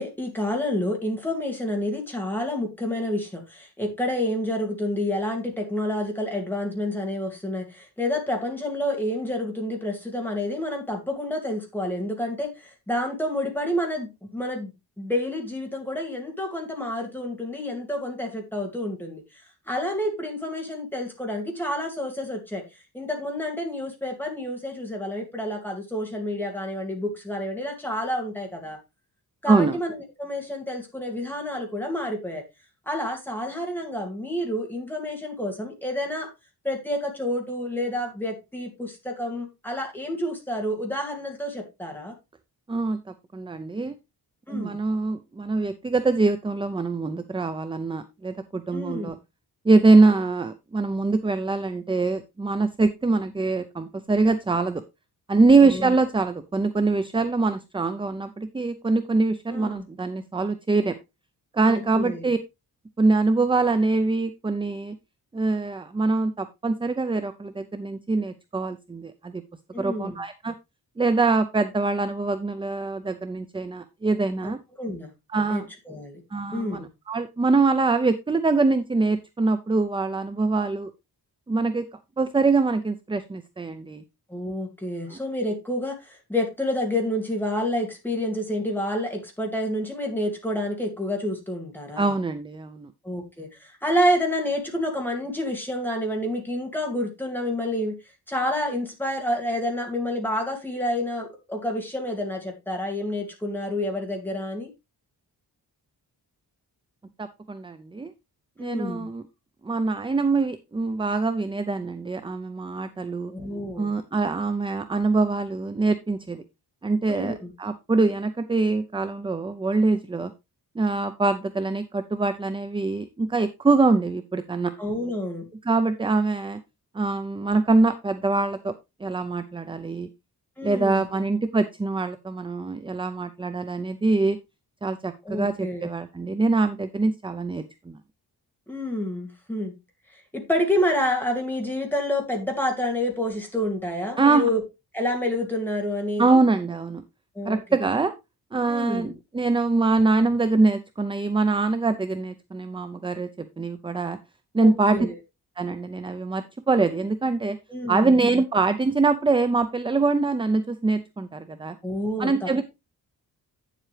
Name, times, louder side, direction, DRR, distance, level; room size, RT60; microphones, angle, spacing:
voice 1, 0.0-14.7 15.0-19.2 19.7-22.6 22.9-28.8 29.4-29.9 30.2-32.4 32.9-36.3 36.6-42.1 44.5-44.8 48.7-49.1 55.7-55.9 59.5-59.8 61.7-62.3 69.7-70.2 74.8-75.1 75.5-76.2 76.5-76.9 84.3-92.1 93.0-98.0 98.3-104.7 108.6-109.1 113.3-113.9 117.1-117.4 124.8-125.5 130.6-131.0 135.3-135.9 138.7-139.7 140.3-144.6 144.9-146.4 147.4-147.6 148.7-149.1 154.6-155.2 157.7-158.1 161.8-162.6, left 1 dB, 5° left, 2 dB, 2.1 m, -28 dB
voice 2, 29.5-29.8 42.7-44.0 44.5-49.2 49.6-54.8 55.3-61.0 61.5-62.4 63.0-65.0 65.3-69.4 69.8-70.5 71.0-74.6 75.3-75.7 76.3-80.9 81.5-81.9 82.2-84.0 85.1-85.2 92.0-92.9 107.2-108.1 108.6-109.2 109.6-113.3 113.8-116.4 116.8-120.3 120.8-124.7 125.6-126.6 126.9-128.7 129.0-130.1 130.6-134.4 134.8-138.0 144.2-144.5 146.2-147.0 147.4-148.1 148.5-154.2 154.5-155.1 155.6-157.6 157.9-161.8 162.2-162.6, right 3 dB, 15° right, 10 dB, 0.4 m, -24 dB
8.8 x 7.4 x 3.2 m, 0.24 s
wide cardioid pair, 165°, 39 cm